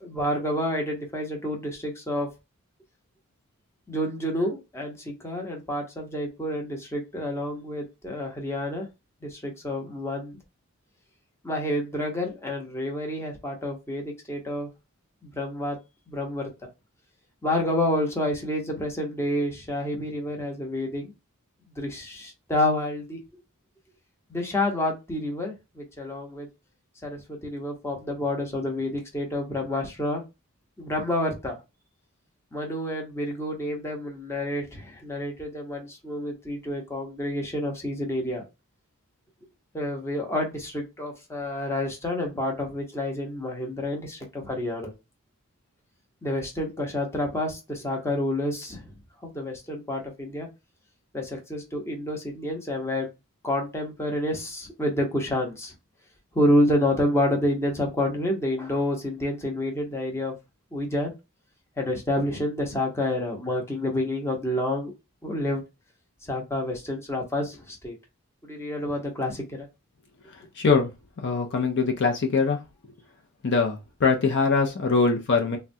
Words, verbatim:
Bhargava identifies the two districts of Junjunu and Sikar and parts of Jaipur and district along with uh, Haryana districts of Mand, Mahendragarh and Rewari as part of Vedic state of Brahmat, Brahmvarta. Bhargava also isolates the present day Shahimi river as the Vedic Drishtavaldi Drishadwati river, which along with Saraswati river form the borders of the Vedic state of Brahmastra, Brahmavarta. Manu and Birgu named them and narrate, narrated them once moved to a congregation of season area, uh, we- or district of uh, Rajasthan and part of which lies in Mahendra district of Haryana. The western Kshatrapas, the Saka rulers of the western part of India, were successors to Indo-Scythians and were contemporaneous with the Kushans, who ruled the northern part of the Indian subcontinent. The Indo-Scythians invaded the area of Uijan and established the Saka era, marking the beginning of the long-lived Saka Western Raphas state. Could you read about the classic era? Sure. Uh, coming to the classic era, the Pratiharas ruled for mi-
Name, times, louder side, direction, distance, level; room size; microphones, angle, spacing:
voice 1, 0.0-2.3 3.9-8.9 9.2-10.4 11.4-14.7 15.2-15.8 16.1-16.5 17.4-21.1 21.8-23.2 24.3-26.5 27.0-30.2 30.8-31.6 32.5-38.4 39.7-44.9 46.2-48.9 49.2-50.5 51.1-53.1 53.4-55.7 56.3-60.3 60.7-61.1 61.8-64.9 65.2-65.6 66.3-68.0 68.4-69.7, left 1 dB, 10° left, 0.8 m, -29 dB
voice 2, 70.6-70.9 71.2-72.6 73.4-75.6, left 4 dB, 55° left, 0.5 m, -22 dB
3.5 x 2.2 x 2.6 m
head